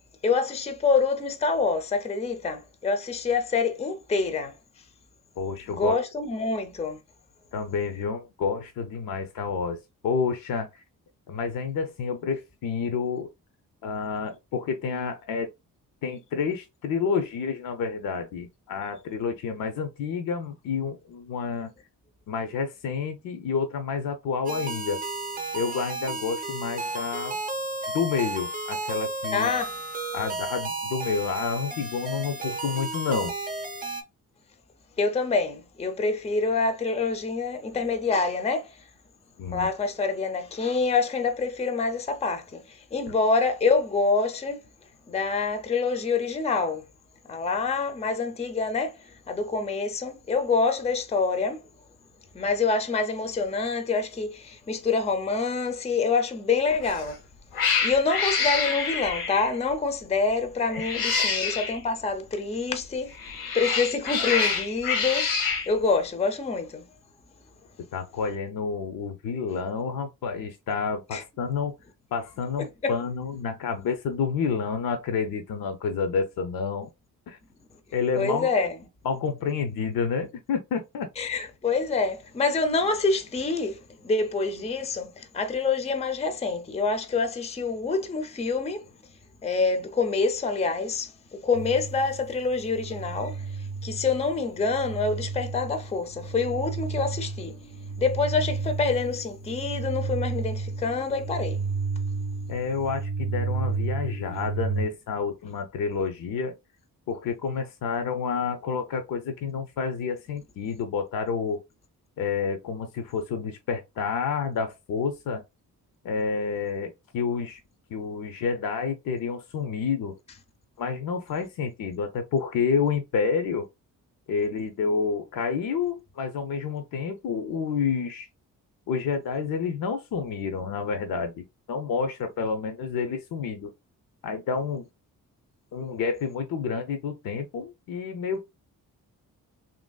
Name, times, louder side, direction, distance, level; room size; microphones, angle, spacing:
voice 1, 0.2-4.5 5.8-7.0 29.3-29.7 35.0-38.8 39.5-44.6 45.1-46.8 47.3-51.6 52.3-57.2 57.8-63.2 63.5-66.8 71.1-71.2 72.8-72.9 78.2-78.7 81.2-83.8 84.0-88.8 89.4-97.6 98.0-101.7, left 4 dB, 20° left, 0.5 m, -26 dB
voice 2, 5.4-6.0 7.5-10.8 11.3-13.3 13.8-15.5 16.0-21.7 22.3-25.0 25.5-27.4 27.9-29.5 30.1-33.3 39.4-39.7 67.9-71.8 72.1-76.9 77.3-77.4 77.9-78.5 79.0-81.1 102.5-106.5 107.1-111.6 112.2-115.4 116.0-117.6 117.9-120.2 120.8-123.7 124.3-128.3 128.9-133.7 134.2-134.9 135.7-138.4, left 5 dB, 65° left, 0.5 m, -29 dB
sound 1, 24.5-34.0, right 2 dB, 25° right, 0.6 m, -33 dB
Cat, 56.8-57.1 57.5-59.6 60.7-61.8 63.1-65.7, left 5 dB, 90° left, 0.9 m, -26 dB
sound 2, 91.5-104.9, right 4 dB, 75° right, 0.5 m, -32 dB
2.9 x 2.6 x 2.2 m
cardioid pair, 75°, 37 cm